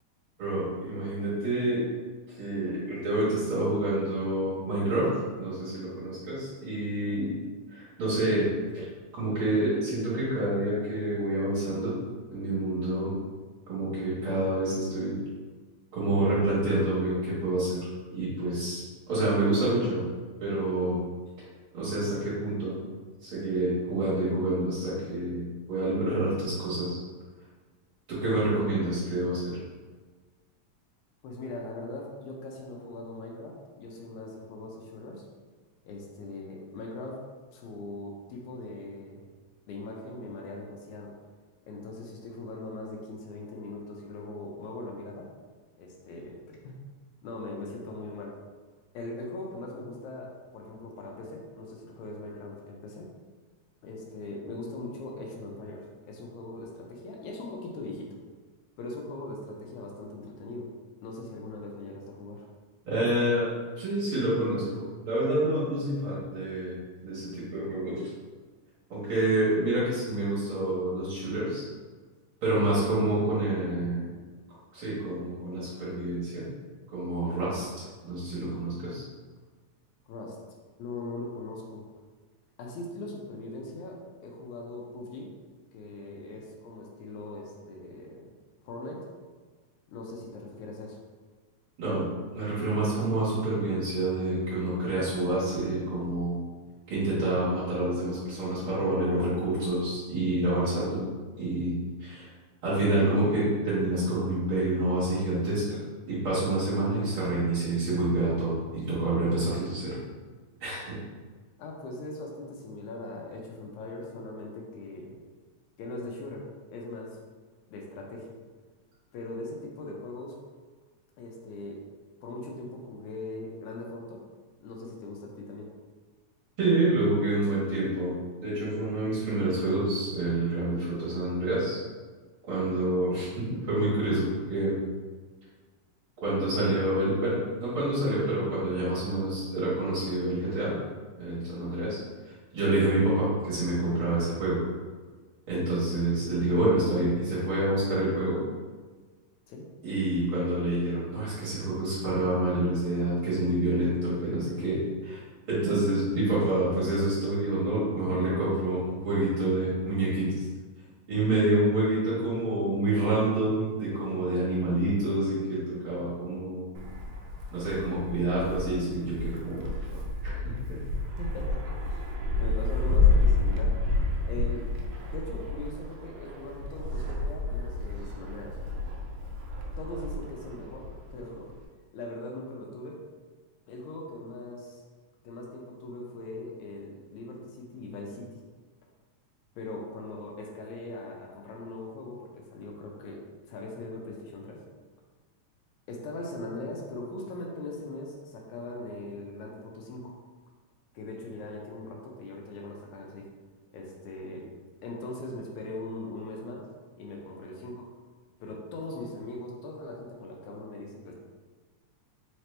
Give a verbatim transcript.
Bro, imagínate que últimamente estaba jugando Minecraft, no sé si lo conozcas, y no sé, como que siento que cada día que voy avanzando en mi mundo, como que cada vez estoy como replanteándome qué puedo hacer. Y pues, o sea, me gusta mucho, pero no sé hasta qué punto seguiré jugando y jugando hasta que pueda lograr hartas cosas. ¿Tú qué me recomiendas que debo hacer? Pues mira, la verdad, yo casi no he jugado Minecraft, yo soy más de juegos de shooters. Este, Minecraft, su tipo de, de imagen me marea demasiado. Entonces, si estoy jugando más de quince, veinte minutos y luego muevo la mirada, este, no, me, me siento muy mal. El, el juego que más me gusta, por ejemplo, para P C, no sé si tú juegas Minecraft en P C, este, me gusta mucho Age of Empires. Es un juego de estrategia, ya es un poquito viejito, pero es un juego de estrategia bastante entretenido. No sé si alguna vez lo llegaste a jugar. Eh, sí, sí lo conozco. La verdad no, no soy fan de, de ese tipo de juegos. Aunque mira que sí me gustó los shooters, pero más como con, eh, sí, como con la supervivencia, como Rust, no sé si lo conozcas. Rust, no, no lo conozco. Así estilo supervivencia, he jugado P U B G, que es como estilo este Fortnite. No sé si te refieres a eso. No, me refiero más como a supervivencia de que uno crea su base, como que intenta matar a las demás personas para robarle los recursos y ir avanzando. Y al final como que terminas con un imperio, una base gigantesca, y pasa una semana y se reinicia y se vuelve a todo, y toca volver a empezar desde cero. Ah, pues es bastante similar a Age of Empires, solamente que, que no es de shooter, es más de estrategia. Pero de ese tipo de juegos, este, por mucho tiempo jugué Grand Theft Auto. No sé si te gusta a ti también. Sí, lo jugué un buen tiempo. De hecho, fue uno de mis primeros juegos, el Grand Theft Auto San Andreas, cuando fue muy curioso porque cuando salió el, bueno, no cuando salió, pero cuando ya más o menos era conocido el G T A, el San Andreas, yo le dije a mi papá que se me compraba ese juego. Entonces él dijo, bueno, está bien, y se fue a buscar el juego. ¿Sí? Y cuando le dijeron, no, es que ese juego es para mayores de edad, que es muy violento, que no sé qué. Entonces mi papá pues se asustó y dijo, no, mejor le compro un jueguito de muñequitos. Y me dio un jueguito como muy random, de como de animalitos y que tocaba como, no sé, como cuidarlos y eso. Y yo quedé como, what the fuck. Me pasó algo bastante similar. El- de hecho, curiosamente, el jugador todos los G T A es el San Andreas. Todos dicen que es el mejor, pero la verdad nunca lo tuve. El juego que más, que más tiempo tuve fue el Liberty City y Vice City. Pero cuando escalé a, a comprarme un nuevo juego, porque salió, creo que se había salido en PlayStation tres, estaba el San Andreas, pero justamente en ese mes sacaban el Grand Theft Auto cinco, que de hecho ya, ya tiene un ratote y ahorita ya van a sacar el seis. Este, entonces me esperé un, un mes más y me compré el cinco. Pero todos mis amigos, toda la gente con la que hablo me dice, pues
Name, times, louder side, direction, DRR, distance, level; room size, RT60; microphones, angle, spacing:
voice 1, 0.4-1.8 2.3-5.1 5.4-7.3 7.7-8.5 8.7-8.8 9.1-11.9 12.3-13.1 13.7-15.2 15.9-20.0 20.4-21.0 21.7-22.8 23.2-25.4 25.7-27.0 28.1-29.5 62.9-63.5 63.8-66.8 67.0-68.0 68.9-71.6 72.4-74.1 74.7-76.4 76.9-79.0 91.8-96.4 96.9-101.0 101.4-101.7 102.0-102.3 102.6-105.8 106.1-109.9 110.6-110.9 126.6-128.2 128.4-131.8 132.5-134.8 136.2-140.7 141.2-142.0 142.5-144.6 145.5-148.4 149.8-155.2 155.5-160.5 161.1-166.7 167.5-169.9 170.2-170.4, right 1 dB, 50° right, -9 dB, 2.0 m, -28 dB
voice 2, 31.2-35.2 35.8-37.2 37.5-39.2 39.7-41.1 41.7-45.3 45.8-46.7 47.2-48.4 48.9-53.1 53.8-58.2 58.8-60.7 61.0-62.4 80.1-80.4 80.8-81.9 82.6-85.3 85.7-88.3 88.6-89.1 89.9-91.0 111.6-115.2 115.8-117.2 117.7-118.4 119.1-120.4 121.2-121.9 122.2-124.2 124.6-125.7 143.0-143.1 149.5-149.7 171.2-172.1 172.4-173.8 174.3-174.7 175.1-178.6 179.8-181.5 181.9-183.0 183.7-184.8 185.2-188.3 189.6-194.6 195.9-200.1 200.9-203.3 203.7-204.5 204.8-206.7 207.0-207.9 208.4-211.1, left 2 dB, 80° left, -1 dB, 2.0 m, -40 dB
Wind, 166.7-181.6, left 3 dB, 80° right, 1.6 m, -30 dB
4.9 x 2.9 x 3.2 m, 1.4 s
omnidirectional pair, 3.4 m